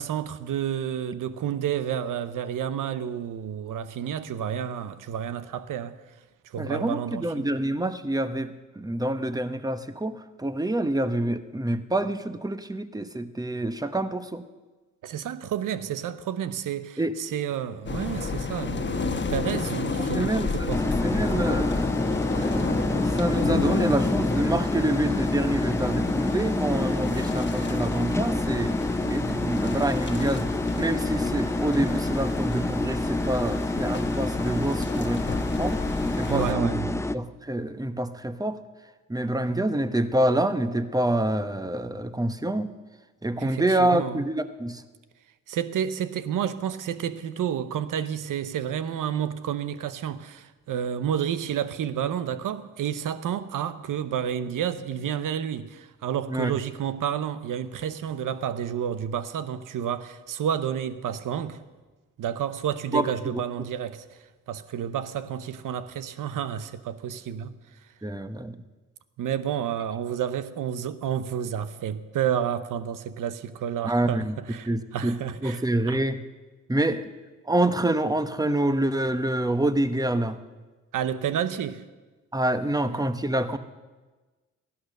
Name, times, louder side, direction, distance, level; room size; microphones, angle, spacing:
voice 1, 0.0-6.0 6.4-7.5 15.0-20.8 36.3-37.0 43.4-44.2 45.5-61.6 62.2-64.2 64.5-67.5 69.2-76.0 80.9-81.8, right 9 dB, 80° right, 0.8 m, -30 dB
voice 2, 6.6-14.4 17.0-17.1 20.0-21.9 22.3-28.7 29.1-30.5 30.7-35.3 35.6-35.8 36.2-36.7 37.1-38.6 39.1-42.7 43.2-44.8 56.3-56.5 62.9-63.0 63.3-63.4 68.0-68.6 73.8-74.4 74.7-75.2 75.4-76.2 76.7-77.1 77.5-80.4 82.3-83.6, right 1 dB, 10° right, 1.0 m, -27 dB
sound 1, 17.9-36.5, left 4 dB, 35° left, 1.1 m, -32 dB
sound 2, 20.7-37.2, left 2 dB, 10° left, 0.6 m, -27 dB
15.5 x 11.5 x 6.6 m
cardioid pair, 60°, 31 cm